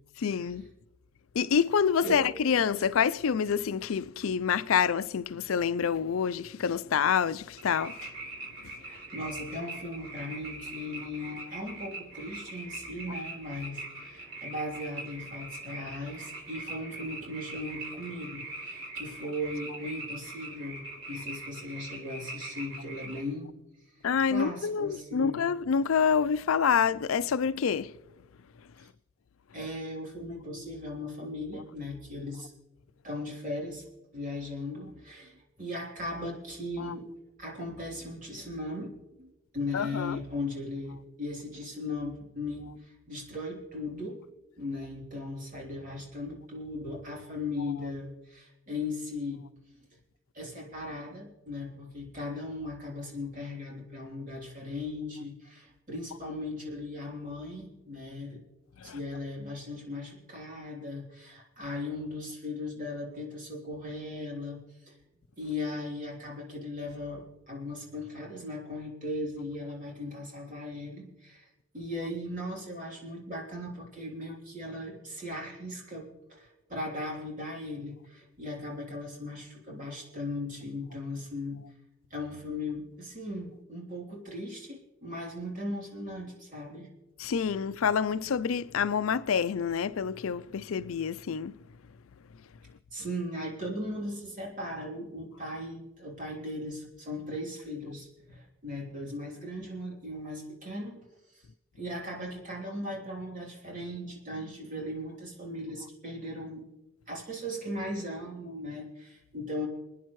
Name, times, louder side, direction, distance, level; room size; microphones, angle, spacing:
voice 1, 0.2-0.7 1.3-8.0 24.0-27.9 36.8-36.9 39.7-40.2 58.8-59.0 87.2-91.5, left 7 dB, 85° left, 0.4 m, -27 dB
sound 1, 7.6-23.2, right 2 dB, 75° right, 3.8 m, -42 dB
voice 2, 8.8-23.5 24.3-25.4 28.8-28.9 29.5-32.5 33.0-33.8 34.1-37.1 37.4-39.3 39.5-44.2 44.6-49.4 50.3-58.4 58.8-65.0 65.4-71.5 71.7-81.6 82.1-86.9 92.9-101.0 101.8-106.6 107.1-109.7, left 1 dB, 40° right, 3.2 m, -38 dB
28.0 x 10.0 x 3.1 m
head